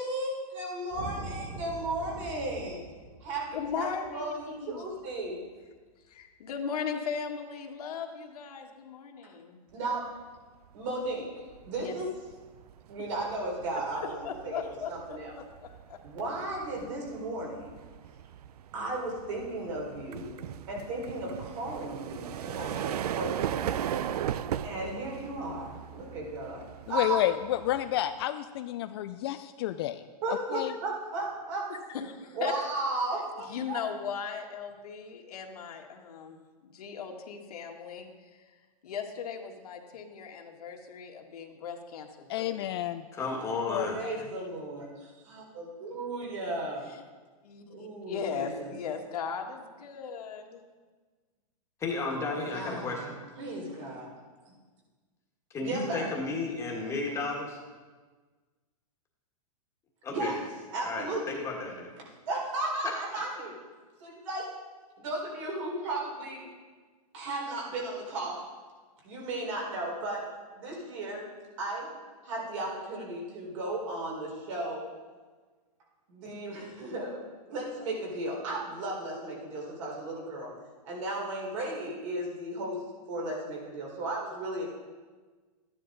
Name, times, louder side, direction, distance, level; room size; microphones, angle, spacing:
voice 1, 0.0-2.8 3.2-5.4 9.7-10.1 10.7-12.1 12.9-15.4 16.0-17.8 18.7-20.3 20.7-23.7 24.6-26.6 26.9-27.2 30.2-31.7 32.3-33.8 43.9-46.8 47.7-48.8 52.4-54.1 55.6-56.1 60.1-60.4 60.7-61.4 62.3-63.5 64.0-64.5 65.0-66.5 67.1-68.3 69.0-70.2 70.6-71.2 71.6-71.9 72.2-74.8 76.1-77.2 77.5-80.5 80.8-82.8 83.1-84.7, right 2 dB, 55° right, 4.4 m, -35 dB
sound 1, 0.9-5.3, right 1 dB, 30° right, 3.5 m, -43 dB
voice 2, 3.5-4.9 6.1-9.6 11.6-11.9 14.0-16.0 31.7-32.5 33.5-36.4 36.6-38.4 38.8-42.1 42.4-42.6 47.4-50.4, left 6 dB, 75° left, 1.6 m, -38 dB
sound 2, 10.8-11.1 11.5-28.2, right 10 dB, 80° right, 0.5 m, -38 dB
voice 3, 26.9-30.0 30.5-30.7 42.3-43.1 43.7-44.2, left 13 dB, 40° left, 0.4 m, -30 dB
voice 4, 43.1-44.0 51.8-53.1 55.5-57.6 60.0-60.3 60.8-61.9 62.8-62.9, left 3 dB, 15° left, 1.6 m, -33 dB
13.5 x 10.0 x 4.0 m
hypercardioid pair, 155°, 20 cm